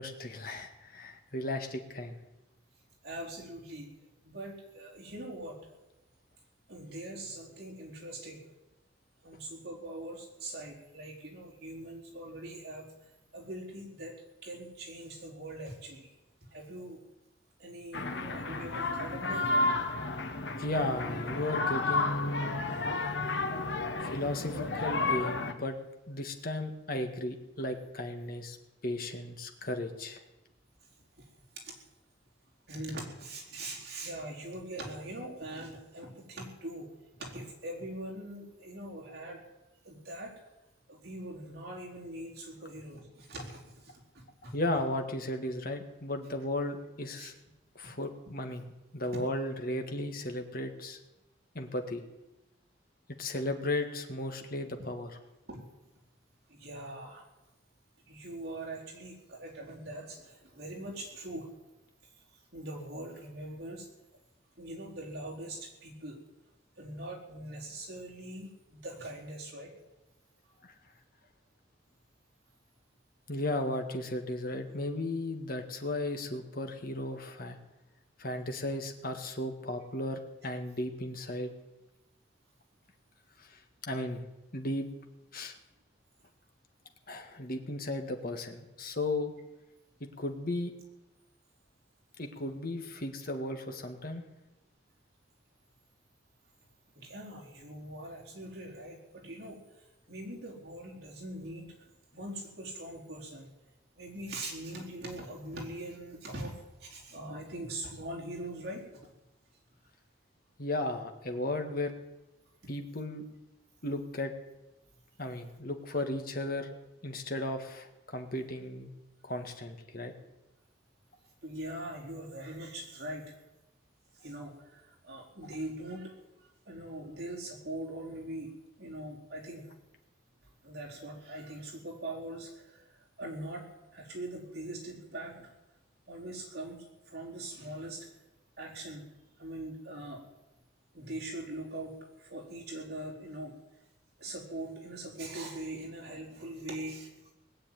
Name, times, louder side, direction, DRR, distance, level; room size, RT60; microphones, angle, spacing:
voice 1, 0.0-2.2 20.6-22.6 24.0-25.8 26.1-28.6 28.8-30.2 44.5-47.3 47.8-48.6 48.9-51.0 51.6-52.0 53.2-55.1 70.6-70.7 73.3-77.6 78.2-81.5 83.4-83.6 83.9-84.2 84.5-84.9 85.3-85.5 87.1-89.3 90.0-90.7 92.2-94.2 110.6-111.9 112.7-113.2 113.8-114.3 115.2-116.7 117.0-118.9 119.2-120.1, left 1 dB, 50° left, 5 dB, 1.8 m, -35 dB
voice 2, 3.0-3.9 4.2-5.6 6.7-8.4 9.2-14.1 14.4-16.1 16.5-17.0 17.6-19.5 31.2-31.3 31.6-31.8 32.7-36.9 37.2-39.4 39.8-40.3 40.9-44.6 47.2-47.3 47.8-47.9 49.1-49.2 55.5-55.6 56.5-57.3 58.1-61.5 62.5-63.9 64.6-66.2 66.8-69.7 96.9-103.5 104.0-108.9 121.4-123.2 124.1-126.1 126.4-128.5 128.8-129.7 130.6-135.5 136.1-138.1 138.6-139.0 139.4-140.2 140.9-143.5 144.2-147.3, right 1 dB, 55° right, -3 dB, 4.2 m, -42 dB
sound 1, 17.9-25.5, left 3 dB, 70° left, 1.3 m, -32 dB
20.0 x 7.8 x 9.2 m, 1.0 s
head